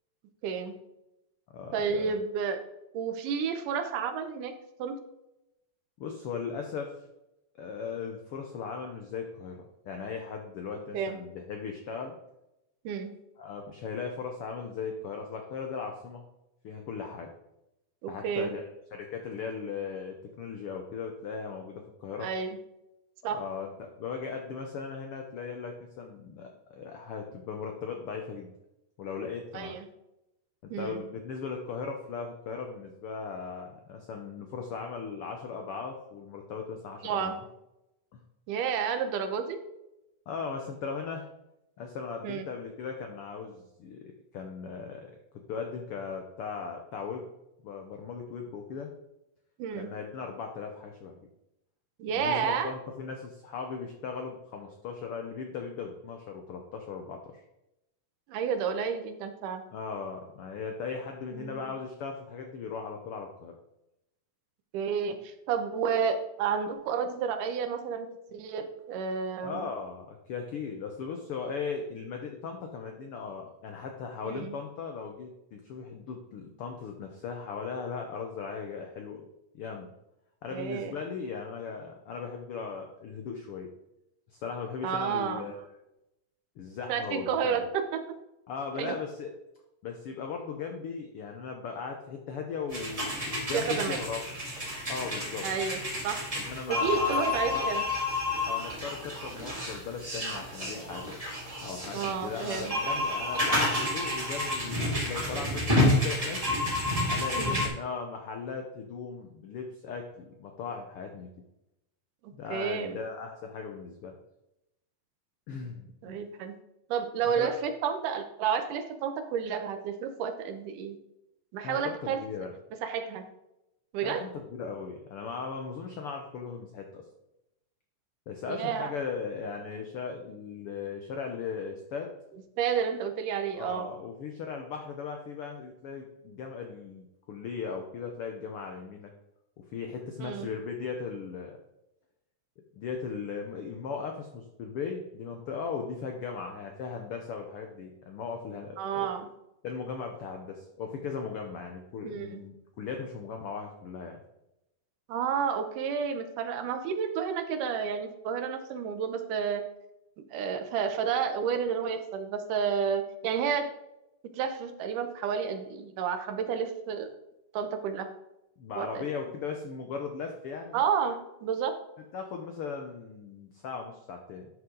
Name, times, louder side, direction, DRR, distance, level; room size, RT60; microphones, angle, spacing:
voice 1, 0.4-0.7 1.7-2.6 2.9-4.5 4.8-5.0 10.9-11.2 12.8-13.1 18.0-18.5 22.2-22.6 23.2-23.4 29.5-29.9 30.7-31.0 37.0-37.4 38.5-39.6 42.2-42.5 49.6-49.9 52.0-52.7 58.3-59.6 61.3-61.6 64.7-69.7 74.2-74.6 80.5-80.9 84.8-85.5 86.9-88.2 88.8-89.0 93.5-94.0 95.4-96.2 96.7-97.8 101.9-102.7 107.4-107.7 112.2-113.0 116.0-116.5 116.9-121.0 121.5-122.2 122.8-123.2 123.9-124.3 128.5-128.9 132.6-133.9 140.2-140.5 148.8-149.3 152.0-152.4 155.1-159.6 160.3-163.7 164.3-167.1 167.5-168.1 168.8-169.1 170.7-171.8, right 7 dB, 85° right, 7 dB, 2.5 m, -31 dB
voice 2, 1.5-2.1 6.0-7.0 7.5-12.2 13.4-16.2 16.6-17.3 18.1-22.3 23.3-28.5 29.0-29.7 30.8-37.3 38.1-38.2 40.3-41.3 41.8-44.0 44.3-45.1 45.5-47.2 47.6-48.9 49.8-51.2 52.1-57.4 59.7-63.6 69.4-79.2 79.5-79.9 80.4-83.7 84.3-85.6 86.6-87.7 88.5-89.3 89.8-94.2 94.9-95.5 96.4-97.7 98.4-101.1 101.6-106.5 107.1-111.3 112.4-114.2 115.5-116.2 117.2-117.5 121.6-122.5 124.0-127.0 128.3-132.1 133.5-139.1 139.6-141.6 142.8-149.1 149.6-154.2 168.6-170.8 172.1-174.5, left 5 dB, 80° left, 3 dB, 1.2 m, -38 dB
sound 1, 92.7-107.7, left 1 dB, 15° right, 1.2 m, -30 dB
11.0 x 6.0 x 3.8 m, 0.89 s
omnidirectional pair, 3.6 m